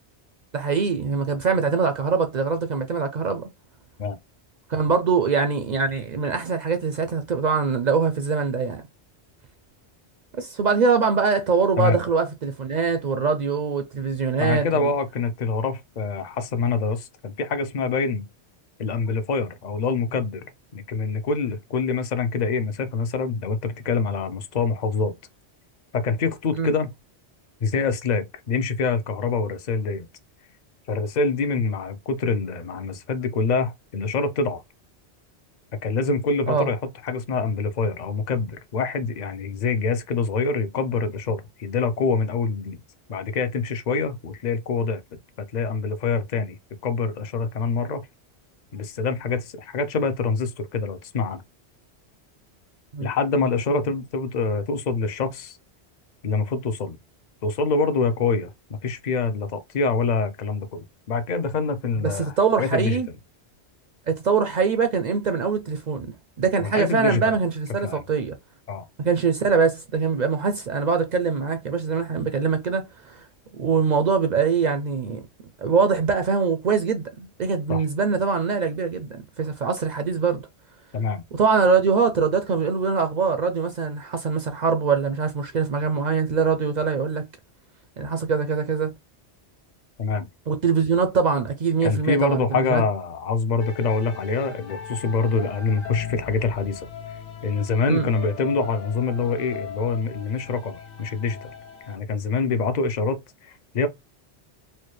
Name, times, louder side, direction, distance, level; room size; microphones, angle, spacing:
voice 1, 0.5-3.4 4.7-8.8 10.3-14.9 26.6-26.7 36.5-36.7 52.9-53.1 62.0-63.1 64.1-66.1 66.4-68.4 69.0-73.2 73.6-75.2 75.6-80.5 81.3-87.2 88.0-88.9 90.5-92.8 97.9-98.1, right 5 dB, 60° right, 0.5 m, -23 dB
voice 2, 14.4-18.2 18.8-20.5 20.7-25.1 25.9-26.9 27.6-30.1 30.9-34.6 35.8-42.8 43.1-45.0 45.5-46.6 46.8-48.1 48.7-51.4 53.0-55.6 56.2-57.0 57.4-63.0 66.6-67.2 67.8-68.0 68.7-68.8 77.7-77.8 80.9-81.2 90.0-90.3 91.8-96.9 97.4-101.5 101.9-103.9, left 4 dB, 50° left, 0.6 m, -25 dB
sound 1, 93.6-102.0, left 6 dB, 85° left, 1.2 m, -38 dB
4.3 x 2.2 x 3.1 m
omnidirectional pair, 1.2 m